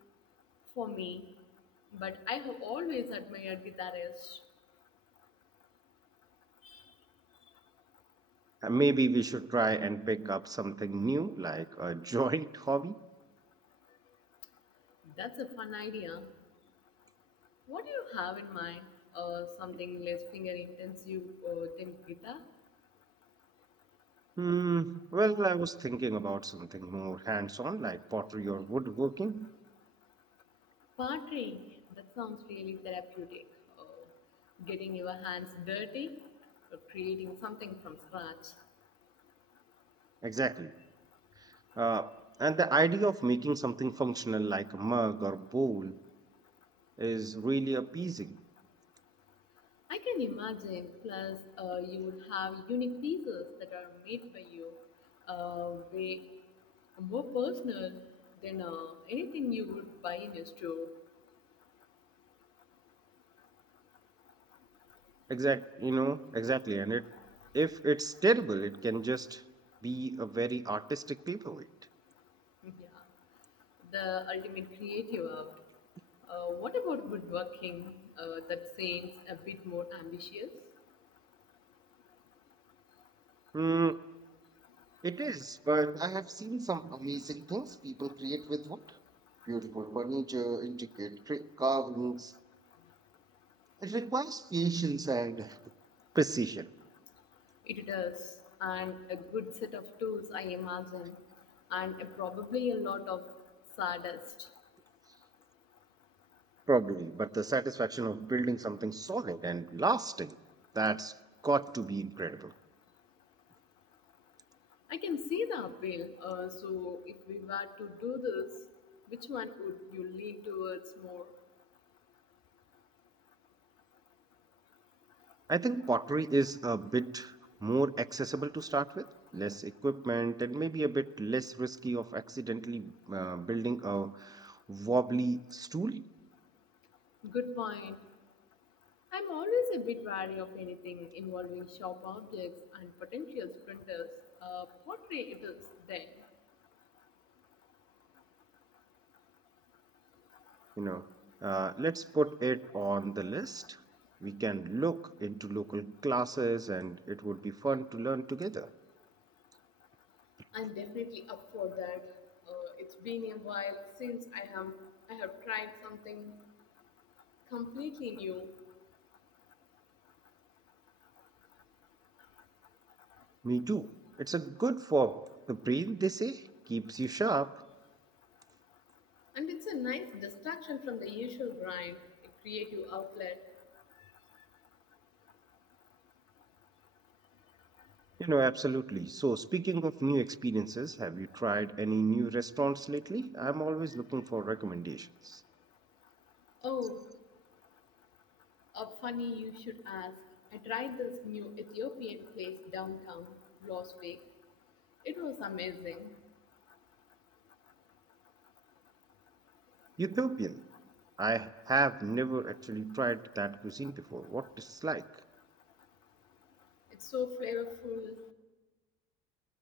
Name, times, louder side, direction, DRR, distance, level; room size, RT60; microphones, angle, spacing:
voice 1, 0.8-1.2 1.9-4.4 6.6-6.8 15.1-16.3 17.7-18.9 19.1-21.9 22.2-22.4 31.0-31.6 32.0-33.4 33.8-34.0 34.6-36.1 36.9-38.5 49.9-54.7 55.3-56.2 57.0-58.0 58.4-60.9 72.6-72.9 73.8-75.5 76.3-80.5 97.7-98.3 98.6-101.2 101.7-103.2 103.8-104.5 114.9-118.5 119.1-121.3 137.2-138.0 139.1-144.1 144.4-145.6 145.9-146.1 160.5-162.0 162.5-164.7 165.1-166.3 167.5-168.5 179.3-182.0 182.4-183.4 196.6-197.0 198.7-200.2 200.5-203.4 203.6-204.2 205.0-206.1 217.0-218.3, left 6 dB, 75° left, 8 dB, 1.2 m, -38 dB
voice 2, 8.6-13.0 24.4-29.5 40.2-40.7 41.4-42.1 42.4-46.0 47.0-48.4 65.3-67.0 67.5-69.4 69.8-71.7 83.5-84.0 85.0-89.0 89.5-92.3 93.8-95.6 96.1-96.7 106.7-110.3 110.7-111.1 111.4-112.5 125.5-127.4 127.6-129.1 129.3-136.0 150.8-151.0 151.4-153.8 154.2-158.7 173.4-173.9 174.2-177.5 188.2-195.4 210.0-210.6 211.2-215.0, right 3 dB, 10° right, 13 dB, 0.7 m, -32 dB
22.5 x 19.0 x 9.0 m, 1.2 s
figure-of-eight pair, 65°, 39 cm